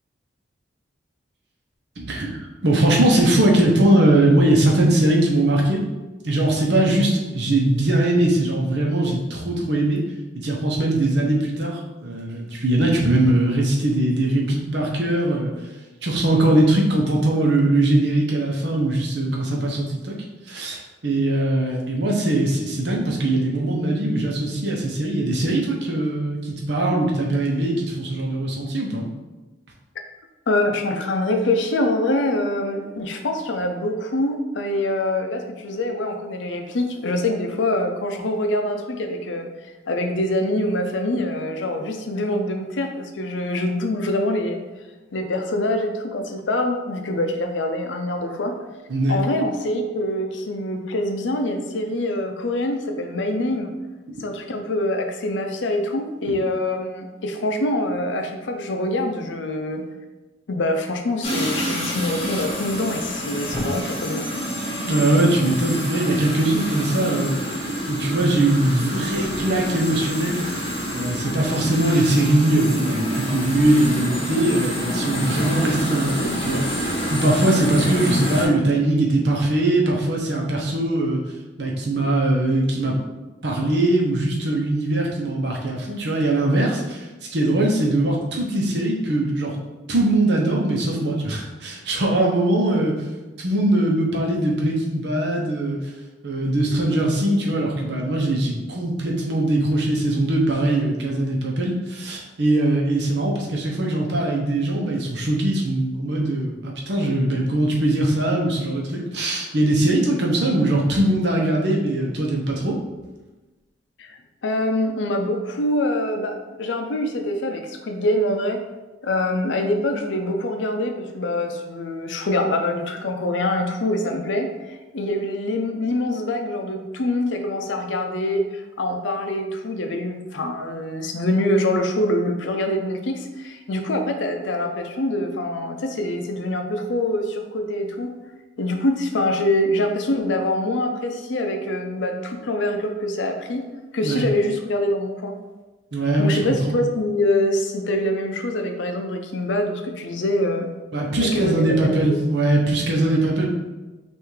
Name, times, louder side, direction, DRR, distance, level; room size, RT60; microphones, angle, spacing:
voice 1, 2.0-2.4 2.6-5.8 6.2-10.0 10.3-15.5 16.0-20.2 20.5-29.1 48.9-49.2 64.9-67.4 67.9-70.4 70.9-81.2 81.6-83.0 83.4-89.6 89.9-92.9 93.4-95.8 96.2-112.8 144.0-144.2 145.9-146.8 150.9-153.5, right 1 dB, 60° right, -1 dB, 0.9 m, -21 dB
voice 2, 30.5-39.5 39.9-44.6 45.1-48.5 49.1-53.7 54.2-59.8 60.5-64.3 114.0-118.6 119.0-138.1 138.6-143.6 143.9-145.3 146.2-150.7 151.2-152.2, left 1 dB, 80° left, 5 dB, 0.5 m, -24 dB
sound 1, 61.2-78.5, equal, 30° left, 1.0 m, -27 dB
5.6 x 2.6 x 3.2 m, 1.1 s
head